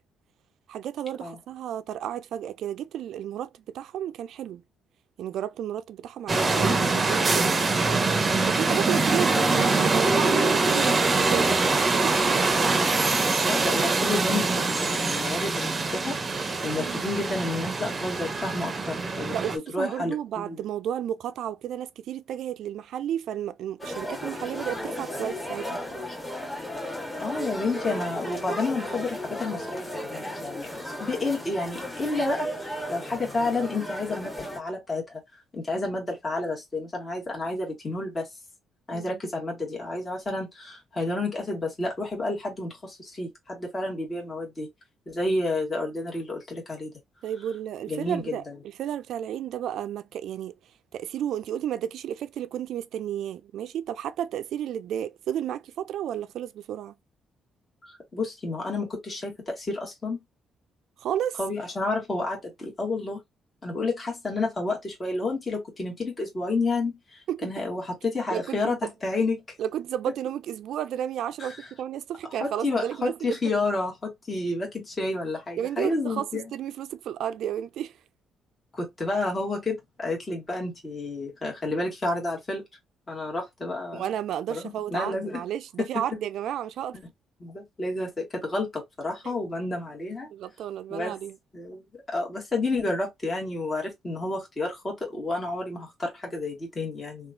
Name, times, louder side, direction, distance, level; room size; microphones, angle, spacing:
voice 1, 0.7-4.6 5.2-11.5 11.8-12.5 16.7-17.0 19.3-25.8 38.9-39.2 47.2-50.6 50.9-57.0 61.0-61.4 67.3-67.5 68.3-68.8 69.6-73.5 75.6-78.0 83.9-87.0 89.2-89.3 90.3-91.4, right 10 dB, 75° right, 0.3 m, -32 dB
sound 1, 6.3-19.6, right 3 dB, 30° right, 0.6 m, -24 dB
voice 2, 13.4-16.2 16.6-20.6 27.2-35.2 35.5-38.3 38.9-44.7 45.1-46.9 47.9-48.4 57.8-60.2 61.4-63.2 63.6-69.4 71.4-71.6 72.4-76.4 78.7-82.6 83.1-84.1 84.5-85.4 85.8-85.9 87.4-90.3 90.9-91.1 91.5-97.3, left 2 dB, 30° left, 1.4 m, -30 dB
sound 2, 23.8-34.6, equal, 10° left, 1.3 m, -35 dB
2.9 x 2.3 x 2.5 m
cardioid pair, 90°, 0 cm